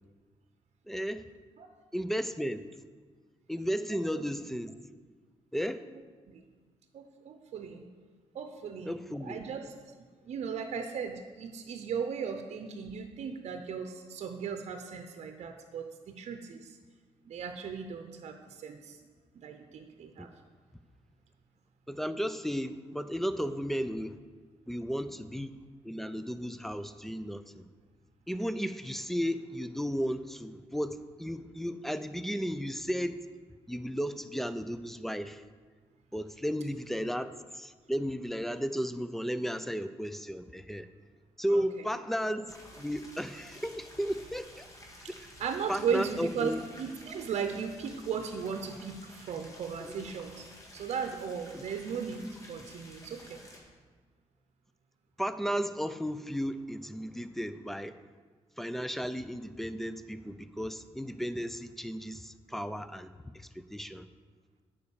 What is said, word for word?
um investment, investing in all those things. um Hope- Hopefully, hopefully, I Hopefully. just, you know, like I said, it's, it's your way of thinking. You think that girls, some girls have sense like that, but the truth is, they actually don't have the sense that you think they have. But I'm just saying, but a lot of women will will want to be in an Odogu's house doing nothing. Even if you say you don't want to, but you you at the beginning you said you would love to be an Odogu's wife. But let me leave it like that. Let me leave it like that. Let us move on. Let me answer your question. Ehen. So Okay. partners we I'm not going partners to, because often it seems like you pick what you want to pick from conversations. So that's all. There's no need to continue. It's okay. Partners often feel intimidated by financially independent people because independency changes power and expectation.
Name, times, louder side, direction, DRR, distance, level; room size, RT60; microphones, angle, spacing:
voice 1, 0.9-1.3 1.9-2.7 3.5-4.8 5.5-5.8 8.9-9.4 20.2-20.3 21.9-24.2 24.7-25.6 25.8-27.7 28.3-33.2 33.7-35.4 36.1-40.9 41.4-44.7 45.2-45.3 45.7-46.6 49.8-50.1 51.5-51.6 55.2-58.0 58.6-64.1, equal, ahead, 12 dB, 0.5 m, -34 dB
voice 2, 6.9-7.9 8.3-9.0 9.2-9.7 10.2-16.8 17.3-19.0 19.3-20.3 41.5-41.9 45.4-50.5 50.7-53.4, right 6 dB, 70° right, 6 dB, 0.7 m, -37 dB
sound 1, 42.5-53.6, left 1 dB, 30° left, 2.0 m, -52 dB
9.3 x 5.3 x 7.1 m, 1.5 s
cardioid pair, 105°, 12 cm